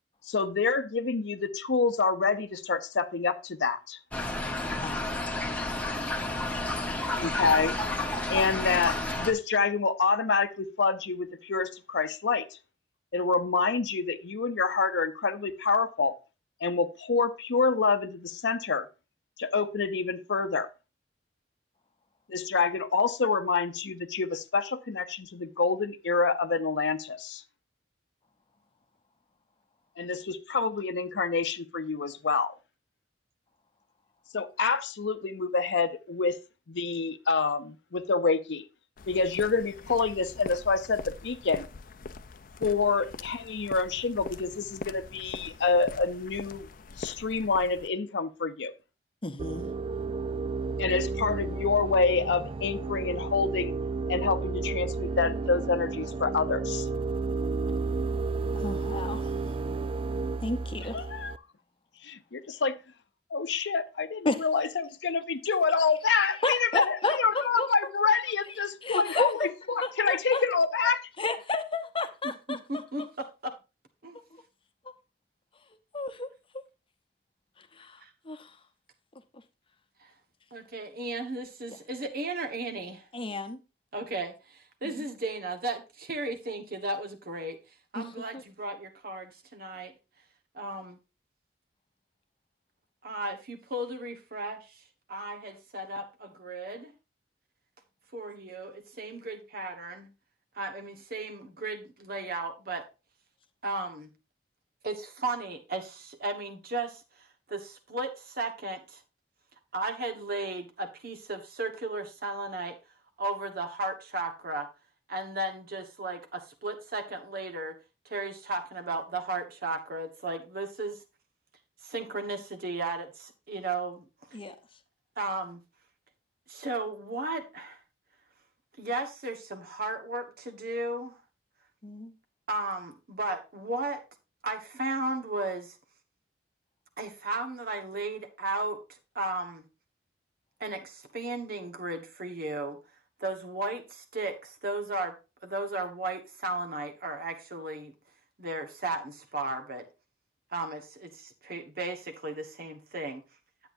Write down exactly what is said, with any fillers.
So they're giving you the tools already to start stepping up to that. Okay? And that this dragon will automatically flood you with the purest of Christ's light. It'll remind you that you and your heart are incredibly powerful and will pour pure love into the center to open it even further. This dragon also reminds you that you have a special connection to the golden era of Atlantis. And this was probably an incarnation for you as well. So absolutely move ahead with the um, with the Reiki, because you're going to be pulling this, and that's why I said the beacon for hanging your own shingle, because this is going to be a, a new streamline of income for you. Mm-hmm. And it's part of your way of anchoring and holding and helping to transmute that those energies for others. Oh, wow. Thank you. You're just like, oh shit, I didn't realize I was going to be doing all that. Wait a minute, I don't know if I'm ready at this point. Holy fuck, can I take it all back? Okay, Anne, this is, is it Anne or Annie? Anne. Okay, this is Dana. That, Terry, thank you. That was great. I'm glad you brought your cards tonight. Um, uh, if you pull the refresh, I had set up a grid for you. It's same grid pattern. Uh, I mean, same grid layout, but um, it's funny. As, I mean, just the split second I had laid a piece of circular selenite over the heart chakra, and then just like a split second later, Terry's talking about the heart chakra. It's like, this is synchronicity at its, you know. Yes. Um, so what, yes, there's some heart work to do. Mm-hmm. Um, but what I found was, I found that I laid out um, an expanding grid for you. Those white sticks, those are those are white selenite, or actually they're satin spar, but um, it's it's basically the same thing.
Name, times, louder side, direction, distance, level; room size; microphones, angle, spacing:
voice 1, 0.3-4.0 7.2-7.8 8.3-12.6 13.1-16.1 16.6-18.9 19.4-20.7 22.3-27.4 30.0-32.5 34.3-36.4 36.7-38.6 39.1-41.7 42.6-46.7 47.0-48.7 50.8-53.7 54.1-56.9 60.9-61.3 62.0-62.8 63.3-71.0, left 4 dB, 90° left, 0.7 m, -27 dB
sound 1, 4.1-9.3, left 2 dB, 10° left, 1.0 m, -31 dB
sound 2, 39.0-47.9, left 3 dB, 50° left, 0.5 m, -43 dB
voice 2, 49.2-49.7 58.6-59.3 60.4-61.0 64.2-64.4 66.3-67.7 68.8-69.5 69.8-70.4 70.8-70.9 71.2-72.6 74.3-74.4 75.9-76.6 77.6-78.6 83.1-83.6 87.9-88.0 88.3-88.4 124.3-124.6 131.8-132.1, left 3 dB, 30° left, 0.9 m, -32 dB
sound 3, 49.4-61.4, right 4 dB, 30° right, 0.3 m, -32 dB
voice 3, 72.2-73.5 74.0-74.2 78.0-78.1 80.0-80.1 80.5-83.0 83.9-87.6 87.9-89.9 90.5-91.0 93.0-94.8 95.1-96.9 98.1-100.1 100.5-102.9 103.6-104.1 104.8-109.0 109.7-112.8 113.2-114.7 115.1-117.8 118.0-121.0 121.8-124.0 125.2-125.6 126.5-127.8 128.8-131.2 132.5-134.0 134.4-135.8 137.0-139.6 140.6-142.8 143.2-145.2 145.4-147.9 148.4-149.9 150.5-153.2, right 2 dB, 60° right, 1.3 m, -35 dB
10.0 x 8.2 x 2.6 m
head